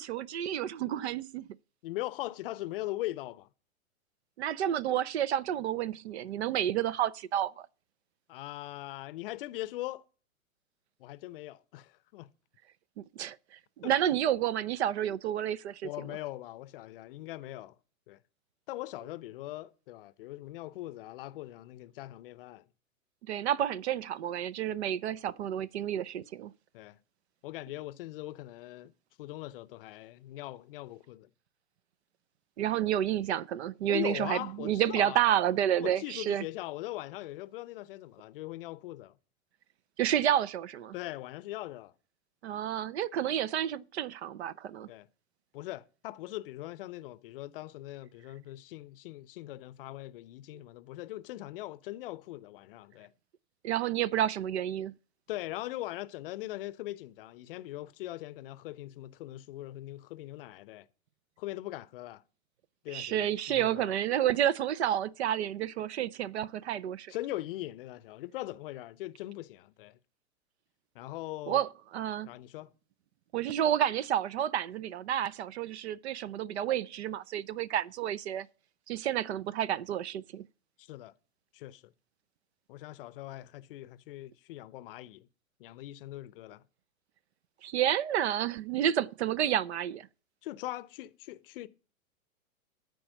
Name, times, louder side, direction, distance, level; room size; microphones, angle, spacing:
voice 1, 0.0-1.5 4.4-7.7 13.0-15.9 23.2-26.5 32.6-36.4 40.0-40.9 42.4-44.9 53.6-54.9 62.9-67.1 71.5-72.3 73.3-78.5 78.9-80.5 87.6-90.1, right 11 dB, 50° right, 0.6 m, -30 dB
voice 2, 1.8-3.5 8.3-10.0 11.0-12.3 13.8-13.9 15.8-17.8 18.1-18.2 18.7-22.6 26.7-27.0 27.4-28.9 29.2-31.3 33.9-35.2 35.8-39.2 40.9-41.9 44.9-45.1 45.5-53.1 55.3-60.9 61.4-62.2 62.8-63.9 67.1-70.0 70.9-71.6 72.2-72.7 80.8-81.1 81.5-81.9 82.7-85.3 85.6-86.6 90.4-91.7, left 16 dB, 40° left, 0.7 m, -41 dB
13.0 x 4.8 x 7.4 m
hypercardioid pair, 115°, 42 cm